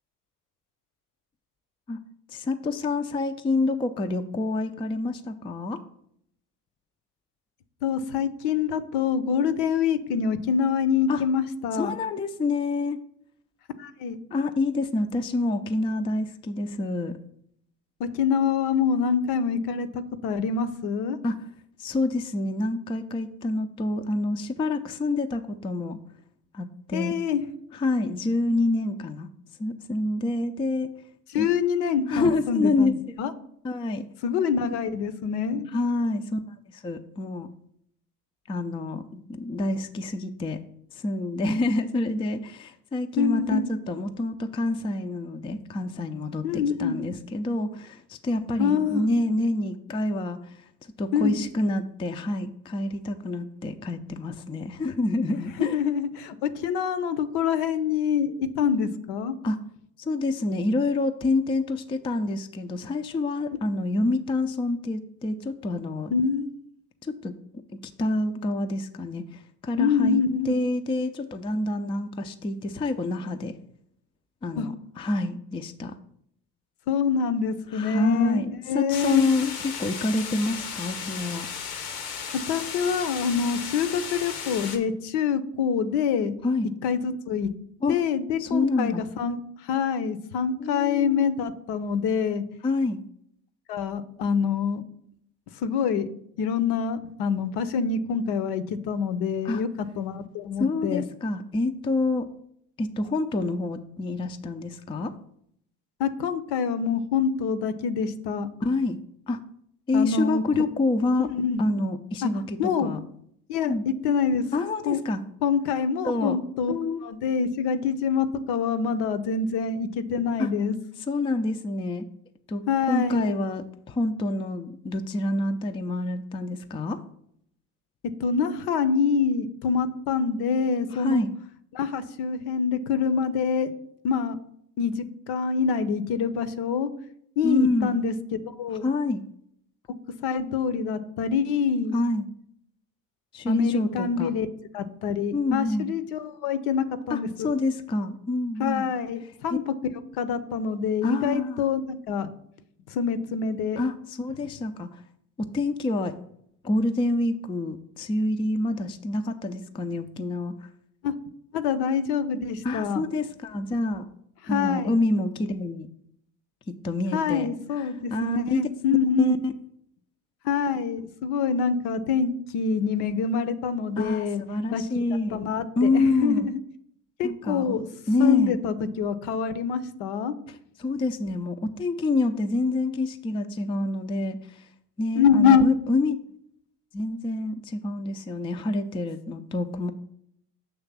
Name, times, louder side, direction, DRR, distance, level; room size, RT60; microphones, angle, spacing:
voice 1, 2.3-5.8 11.1-11.2 11.7-13.0 14.3-17.2 21.2-21.4 21.8-26.0 26.5-27.1 27.7-29.3 29.6-30.9 31.4-31.5 32.1-32.9 33.6-34.0 35.7-36.4 36.7-37.5 38.5-40.6 41.0-50.6 51.0-55.8 59.4-59.6 60.0-66.1 67.0-67.3 67.7-73.5 74.4-75.9 77.7-81.5 86.4-86.7 87.8-88.0 88.4-89.0 90.6-91.3 92.6-93.0 99.4-99.6 100.6-102.3 102.8-105.1 108.6-109.0 109.3-109.4 109.9-111.3 111.6-113.0 113.6-113.9 114.5-115.2 116.0-116.4 116.7-117.0 120.4-120.5 121.1-122.1 122.5-122.6 122.9-127.0 130.9-131.3 137.4-137.9 138.8-139.2 141.9-142.3 143.3-144.3 145.3-145.9 147.1-148.9 149.5-149.6 151.0-151.6 153.8-155.0 155.5-156.1 156.6-160.7 162.6-164.1 164.5-165.9 166.8-167.5 167.8-168.7 169.0-169.5 174.0-175.4 175.8-176.5 177.2-177.7 178.1-178.5 180.5-184.6 185.0-186.2 186.9-189.9, left 2 dB, 10° left, 7 dB, 0.4 m, -27 dB
voice 2, 7.8-11.9 13.8-14.2 18.0-21.2 26.9-27.4 31.3-33.3 34.2-35.7 43.2-43.7 46.4-47.0 48.6-49.0 51.1-51.4 55.6-59.3 66.1-66.5 69.8-70.6 74.6-74.7 76.9-79.2 82.5-86.3 86.8-87.5 87.9-92.4 93.7-94.8 95.6-96.1 96.4-99.7 100.0-101.0 106.0-108.5 109.9-110.4 111.3-111.6 112.2-112.3 112.6-112.9 113.5-114.5 114.9-115.0 115.4-116.7 117.0-120.7 122.7-123.3 128.0-131.2 131.7-133.7 134.0-134.4 134.8-136.9 137.4-138.9 140.2-142.0 143.5-144.5 144.7-147.5 148.6-149.7 150.1-152.3 152.9-153.8 161.0-161.1 161.5-163.0 164.4-165.0 167.1-169.4 170.4-174.4 174.7-174.8 175.3-176.6 177.2-177.9 178.2-180.3 185.2-185.7, left 6 dB, 60° left, 12 dB, 0.7 m, -25 dB
sound 1, 78.9-84.8, left 6 dB, 80° left, 0.9 m, -35 dB
6.8 x 3.2 x 6.0 m, 0.70 s
hypercardioid pair, 60°, 47 cm